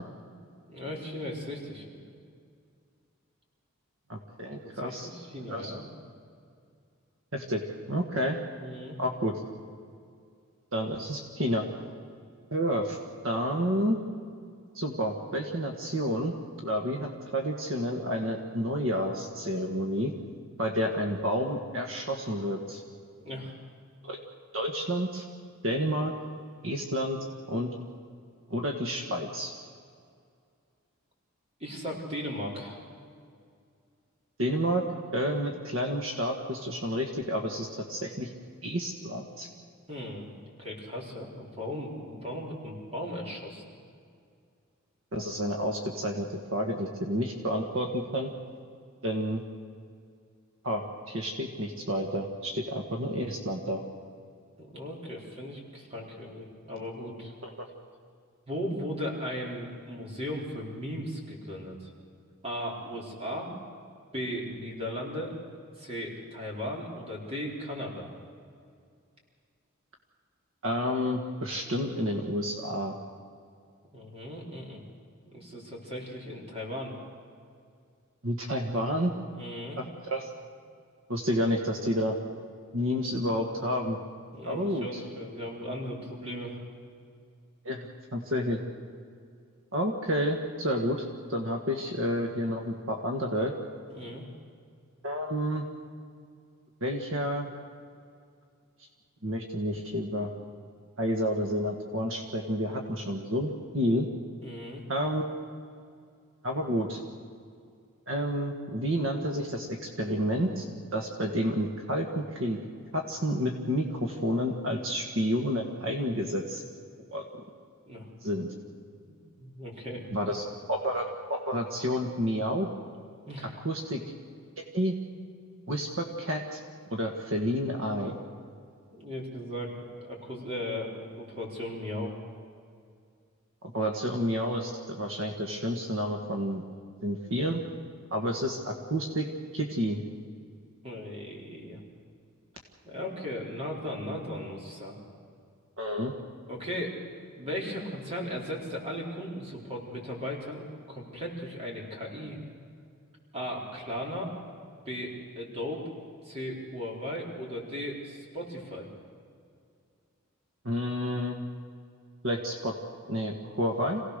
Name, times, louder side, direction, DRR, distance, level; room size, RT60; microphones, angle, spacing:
voice 1, 0.7-1.9 4.6-5.8 8.6-9.0 23.2-23.5 31.6-32.8 39.9-40.3 40.6-43.6 54.6-57.3 58.5-61.9 62.4-63.5 64.1-65.4 65.8-68.1 73.9-74.8 75.2-76.9 79.3-79.8 84.3-86.6 93.9-94.2 104.4-104.8 117.9-118.1 119.1-120.1 123.3-123.5 128.9-132.1 140.8-141.8 142.8-145.0 146.5-147.0 147.4-152.4 153.3-154.3 154.9-155.9 156.2-158.9, equal, 30° right, -1 dB, 4.1 m, -37 dB
voice 2, 4.1-5.1 5.5-5.7 7.3-7.6 7.9-8.4 9.0-9.3 10.7-11.6 12.5-13.0 13.2-14.0 14.7-16.3 16.6-20.1 20.6-22.8 24.0-24.2 24.5-25.2 25.6-26.1 26.6-27.2 27.5-27.7 28.5-29.5 34.4-34.8 35.1-38.3 38.6-39.5 45.1-48.3 49.0-49.4 50.6-53.8 57.4-57.5 70.6-72.9 78.2-79.1 79.7-80.3 81.1-82.2 82.7-84.0 84.4-85.0 87.6-88.6 89.7-93.5 95.0-95.6 96.8-97.5 99.2-100.3 101.0-104.1 104.9-105.3 106.4-107.0 108.1-110.6 110.9-112.6 112.9-116.6 117.1-117.5 118.2-118.5 120.1-122.7 123.6-124.0 124.6-124.9 125.7-126.6 126.9-128.2 133.7-136.6 137.0-137.6 138.1-139.3 139.5-140.0 145.8-146.1 160.6-161.4 162.2-162.7 163.1-164.0, equal, 65° right, 3 dB, 1.6 m, -30 dB
27.0 x 17.5 x 6.6 m, 2.2 s
head